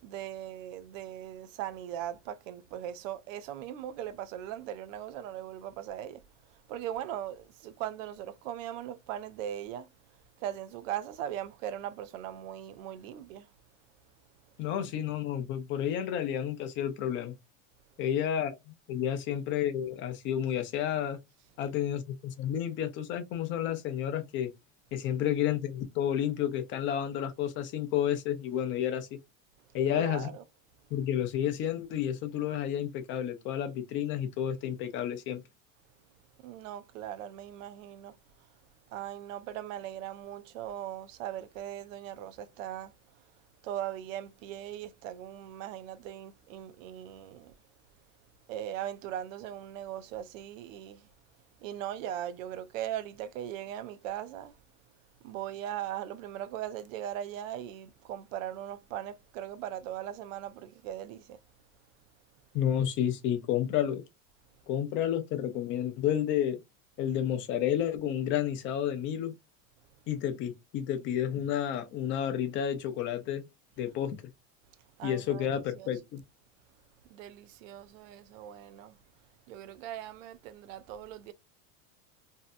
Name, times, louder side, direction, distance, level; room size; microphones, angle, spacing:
voice 1, 0.0-6.2 6.5-9.9 10.4-13.5 29.9-30.4 36.4-38.5 38.9-43.2 43.6-47.5 48.5-51.1 51.6-54.6 55.2-61.4 75.0-75.9 77.1-79.0 79.5-81.3, right 11 dB, 75° right, 0.5 m, -39 dB
voice 2, 14.6-17.3 18.0-21.2 21.6-24.5 24.9-29.2 29.7-30.3 30.9-35.4 62.5-64.0 64.7-66.6 67.0-69.3 70.1-73.5 73.8-74.3 75.0-76.2, left 10 dB, 30° left, 0.5 m, -31 dB
2.7 x 2.1 x 2.4 m
supercardioid pair, 150°, 39 cm